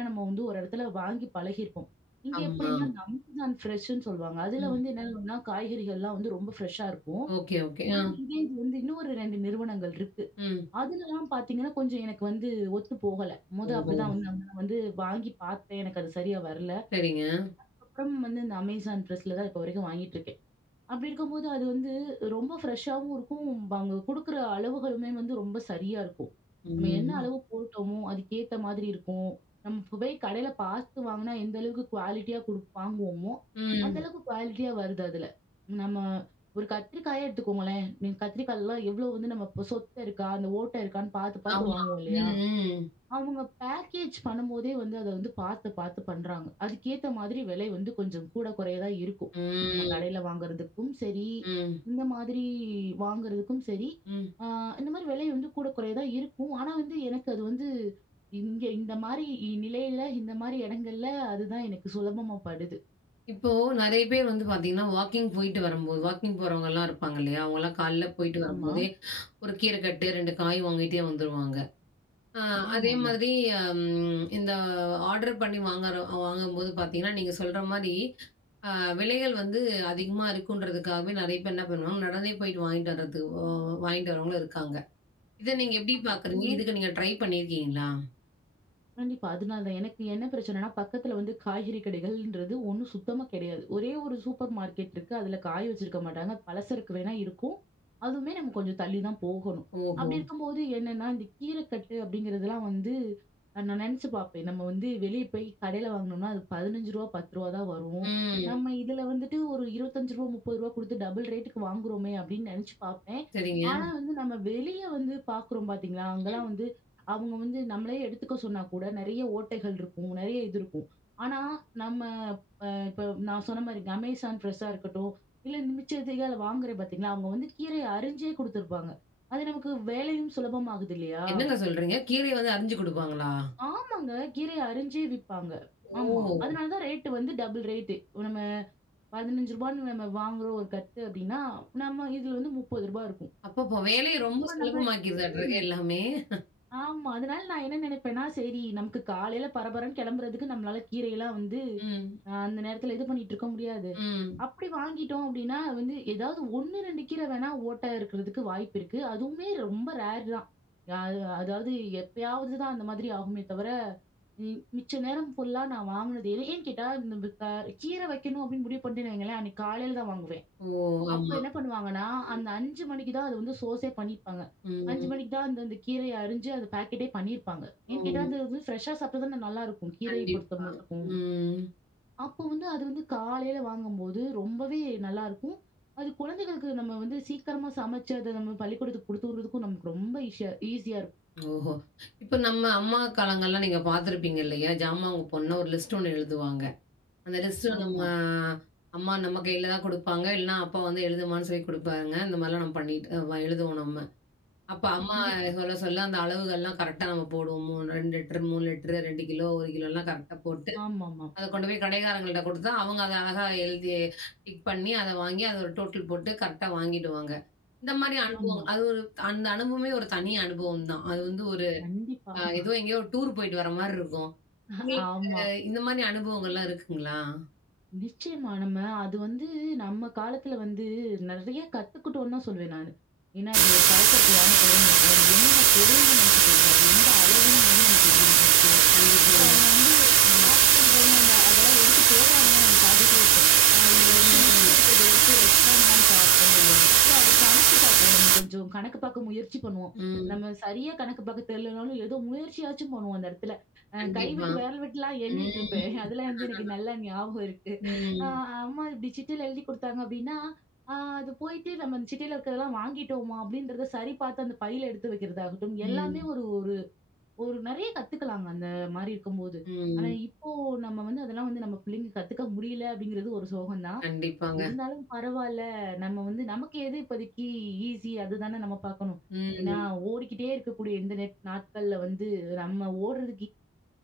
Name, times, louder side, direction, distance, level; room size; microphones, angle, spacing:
voice 1, 0.0-1.8 2.2-7.3 7.9-10.3 10.7-16.8 18.0-20.2 20.9-26.3 26.8-29.3 29.6-33.4 33.8-35.3 35.7-36.2 36.5-42.4 43.1-49.3 49.7-51.4 51.9-54.0 54.4-57.9 58.3-62.8 68.4-68.9 72.6-73.1 86.1-86.6 89.0-97.6 98.0-99.6 100.0-103.1 103.5-108.1 108.4-113.2 113.6-116.7 117.1-120.8 121.2-125.1 125.4-128.9 129.3-131.5 133.6-135.7 135.9-138.6 139.1-143.2 144.5-144.9 145.3-145.7 146.7-151.8 152.3-154.0 154.4-160.4 160.9-164.0 164.4-170.4 171.1-174.5 174.9-181.1 182.2-185.6 186.0-191.1 197.7-198.1 205.1-205.3 210.7-211.3 218.3-218.7 221.8-222.7 224.7-225.5 227.9-232.9 233.3-238.8 239.3-243.4 243.7-246.6 246.9-249.9 250.3-253.6 253.9-260.5 260.9-266.9 267.4-269.6 270.0-274.0 274.6-279.2 279.6-283.5, right 1 dB, 10° right, 0.4 m, -34 dB
voice 2, 2.3-2.9 4.6-4.8 7.3-8.2 10.4-10.6 13.6-14.1 16.9-17.5 26.6-27.2 33.6-34.0 41.5-42.9 49.3-50.0 51.4-51.8 54.1-54.3 63.3-71.7 72.3-78.3 78.6-84.8 85.4-88.1 99.7-100.2 108.0-108.6 113.3-113.9 116.3-116.4 131.3-133.5 135.9-136.5 143.6-146.4 151.8-152.2 154.0-154.4 170.6-171.4 172.2-172.4 174.6-175.2 177.9-178.3 180.1-181.7 191.4-196.7 197.3-198.6 198.9-204.1 204.7-210.8 211.4-217.4 217.8-221.8 222.3-224.3 224.8-227.5 238.9-239.6 240.2-240.5 244.0-244.8 246.5-246.9 249.9-250.4 254.0-254.6 255.3-256.0 256.4-256.7 257.8-258.4 265.8-266.2 269.7-270.1 274.0-274.7 279.3-279.8, left 3 dB, 75° left, 1.0 m, -30 dB
sound 1, 233.5-248.4, right 11 dB, 80° right, 0.4 m, -18 dB
2.6 x 2.3 x 3.5 m
head